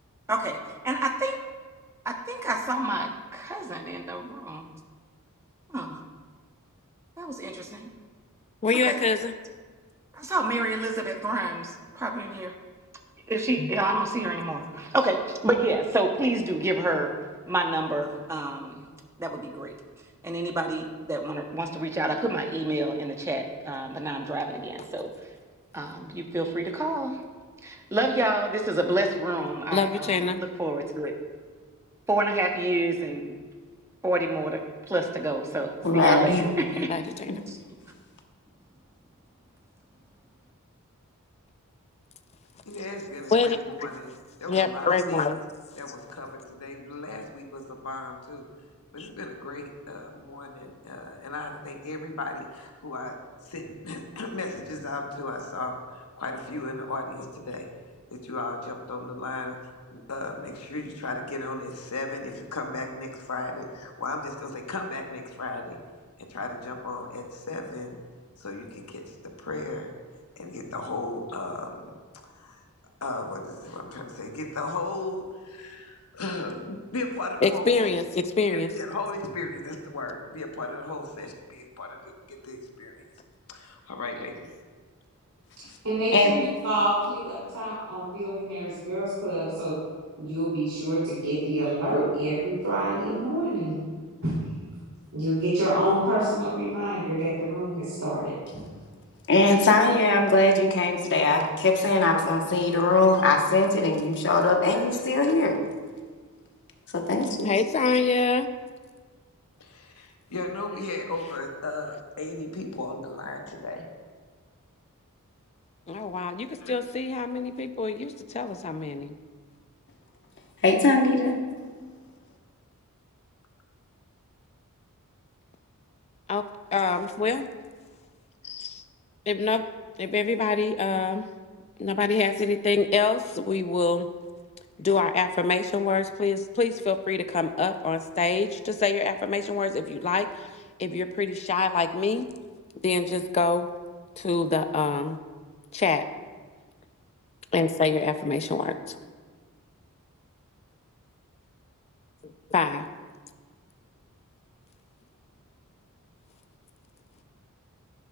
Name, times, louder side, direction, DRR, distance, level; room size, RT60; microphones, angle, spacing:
voice 1, 0.3-0.6 0.8-1.4 2.0-4.7 5.7-6.0 7.2-7.9 8.9-9.0 10.1-12.5 13.3-17.1 17.5-18.8 19.2-19.7 20.2-25.1 25.7-27.2 27.6-31.1 32.1-33.3 34.0-34.6 34.9-36.9 37.5-37.8, right 1 dB, 10° right, 3 dB, 0.7 m, -28 dB
voice 2, 8.6-9.3 13.6-13.7 29.7-30.4 36.7-37.3 43.3-43.9 44.5-45.4 49.0-49.1 77.4-78.7 107.4-108.5 115.9-119.1 126.3-126.4 126.7-127.5 128.4-128.8 129.3-129.6 130.0-131.3 131.8-134.1 134.8-140.5 140.8-142.3 142.8-143.7 144.2-145.2 145.7-146.0 147.5-148.7 152.5-152.9, left 4 dB, 30° left, 11 dB, 0.4 m, -25 dB
voice 3, 35.8-36.5 37.3-37.4 86.1-86.3 99.3-105.6 106.9-107.5 120.6-121.4, left 2 dB, 55° left, 3 dB, 1.0 m, -21 dB
voice 4, 42.7-44.1 44.4-45.2 45.7-48.5 48.9-53.2 53.4-57.7 58.1-59.5 59.9-65.8 66.2-68.0 68.4-69.9 70.4-71.8 72.2-72.6 73.0-77.9 78.5-83.0 83.5-84.5 109.6-113.9 116.6-116.8, left 2 dB, 85° left, 3 dB, 1.1 m, -35 dB
voice 5, 85.8-89.7 90.2-93.8 94.2-94.3 95.1-98.6, right 1 dB, 75° right, -8 dB, 2.7 m, -27 dB
11.0 x 10.5 x 2.3 m, 1.5 s
head